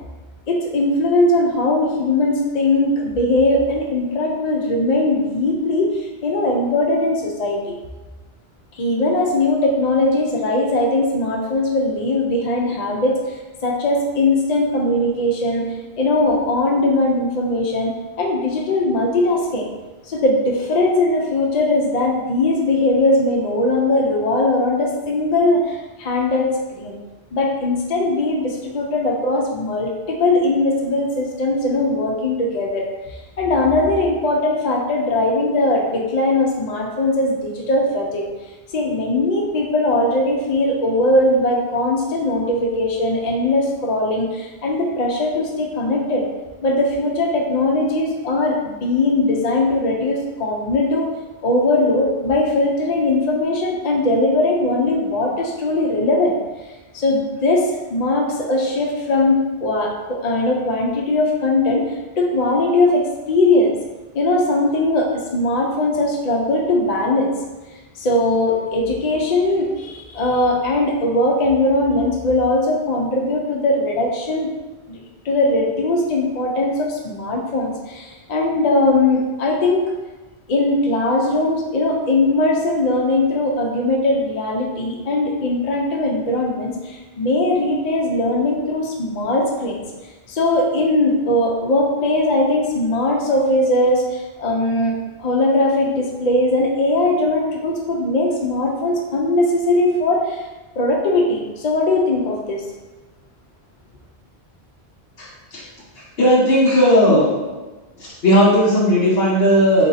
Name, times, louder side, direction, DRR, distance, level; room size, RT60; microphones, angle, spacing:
voice 1, 0.5-7.7 8.7-15.6 16.0-19.7 20.1-26.9 27.3-32.9 33.4-38.2 38.7-46.2 46.6-51.1 51.4-56.3 56.9-61.8 62.2-63.7 64.1-67.3 68.0-74.5 74.9-75.0 75.2-79.9 80.5-89.8 90.3-100.4 100.8-102.6, left 2 dB, 50° left, -1 dB, 0.6 m, -20 dB
voice 2, 105.2-105.6 106.2-107.4 108.0-109.9, equal, 70° left, -5 dB, 1.3 m, -15 dB
3.7 x 2.7 x 3.9 m, 1.2 s
omnidirectional pair, 1.1 m